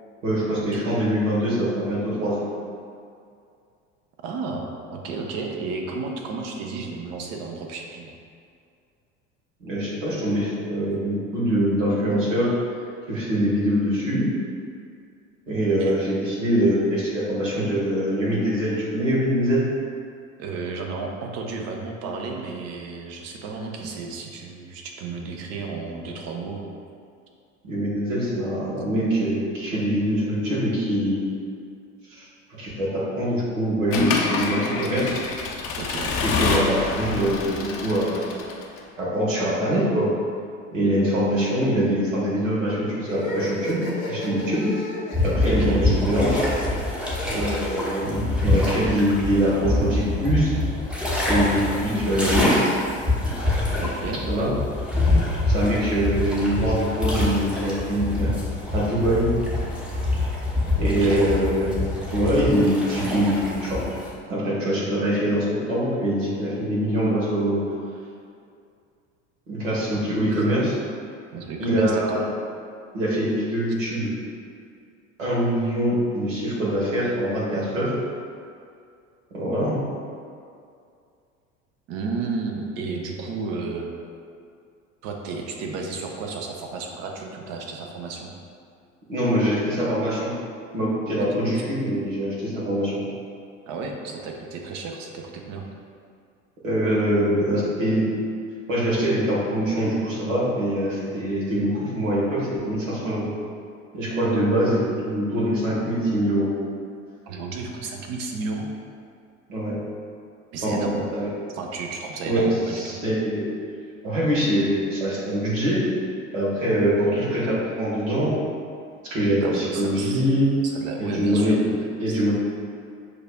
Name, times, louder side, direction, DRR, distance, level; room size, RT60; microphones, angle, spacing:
voice 1, 0.2-2.4 9.6-12.5 13.1-14.3 15.5-19.7 27.6-31.2 32.2-32.3 32.6-35.2 36.2-38.4 39.0-40.1 40.7-44.7 45.2-46.4 47.3-50.5 51.3-52.6 54.3-54.5 55.5-58.4 58.7-59.3 60.8-61.7 62.1-63.8 64.3-67.6 69.5-70.8 71.6-72.3 72.9-74.1 75.2-77.9 79.3-79.8 89.1-90.3 90.7-92.9 96.6-98.1 98.7-103.3 103.9-106.5 109.5-109.8 110.6-111.3 112.3-113.4 114.0-115.8 116.3-118.3 119.1-120.5 121.0-121.7 122.0-122.3, equal, 75° right, -7 dB, 1.3 m, -23 dB
voice 2, 4.2-8.1 15.8-16.0 20.4-26.8 35.8-36.1 45.5-45.8 53.8-54.3 60.9-61.3 70.3-70.4 71.3-72.2 81.9-83.9 85.0-88.3 91.5-91.6 93.7-95.7 107.3-108.7 110.5-111.0 111.5-113.0 119.4-120.2 120.6-121.6 122.1-122.2, right 4 dB, 40° right, 1 dB, 0.6 m, -32 dB
Accelerating revving vroom / Mechanisms, 33.9-38.8, left 4 dB, 35° left, 0.5 m, -27 dB
sound 1, 43.0-47.7, left 1 dB, 85° left, 0.8 m, -32 dB
Waves lapping shore, 45.1-64.1, left 2 dB, 5° right, 0.7 m, -25 dB
6.4 x 2.4 x 2.2 m, 2.4 s
figure-of-eight pair, 70°, 39 cm